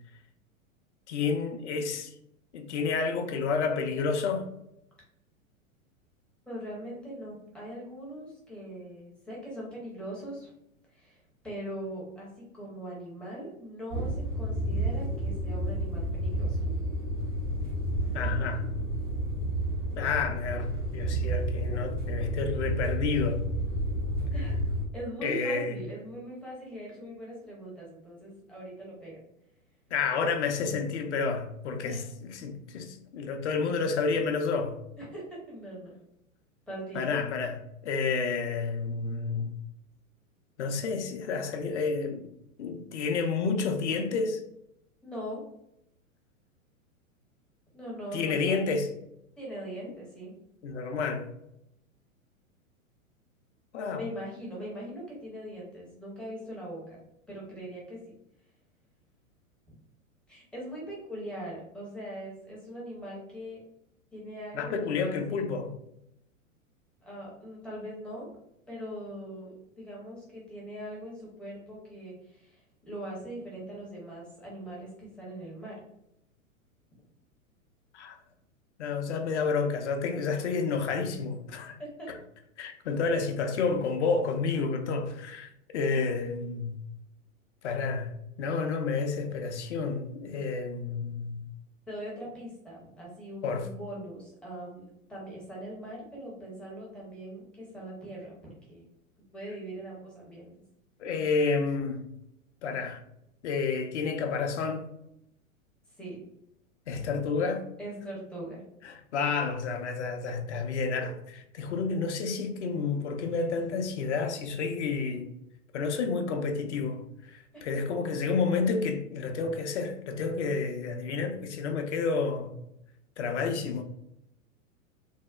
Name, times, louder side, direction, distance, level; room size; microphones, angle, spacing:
voice 1, 1.1-2.1 2.5-4.5 18.1-18.7 20.0-23.5 25.2-25.8 29.9-34.8 36.9-39.5 40.6-42.3 42.6-44.4 48.1-48.9 50.6-51.3 53.7-54.0 64.5-65.7 77.9-78.2 78.8-81.8 82.1-82.2 82.6-86.8 87.6-88.1 88.4-91.4 93.4-93.7 101.0-102.1 102.6-103.0 103.4-104.9 106.9-107.7 108.8-115.3 115.7-122.5 123.2-123.8, left 4 dB, 55° left, 0.5 m, -30 dB
voice 2, 6.5-10.5 10.9-12.3 12.5-16.8 24.3-24.6 24.9-29.2 31.8-32.1 35.0-36.0 36.7-37.1 45.0-45.4 47.7-48.7 49.4-50.4 54.0-57.0 57.3-58.0 59.7-59.8 60.3-63.6 64.1-65.4 67.0-68.3 68.7-75.8 81.8-82.1 91.9-94.8 95.1-98.9 99.3-100.5 106.0-106.2 107.8-108.6 117.5-117.6, right 1 dB, 5° left, 0.4 m, -41 dB
sound 1, 13.9-24.8, right 1 dB, 85° right, 1.1 m, -31 dB
3.3 x 2.1 x 2.2 m
figure-of-eight pair, 100°, 42 cm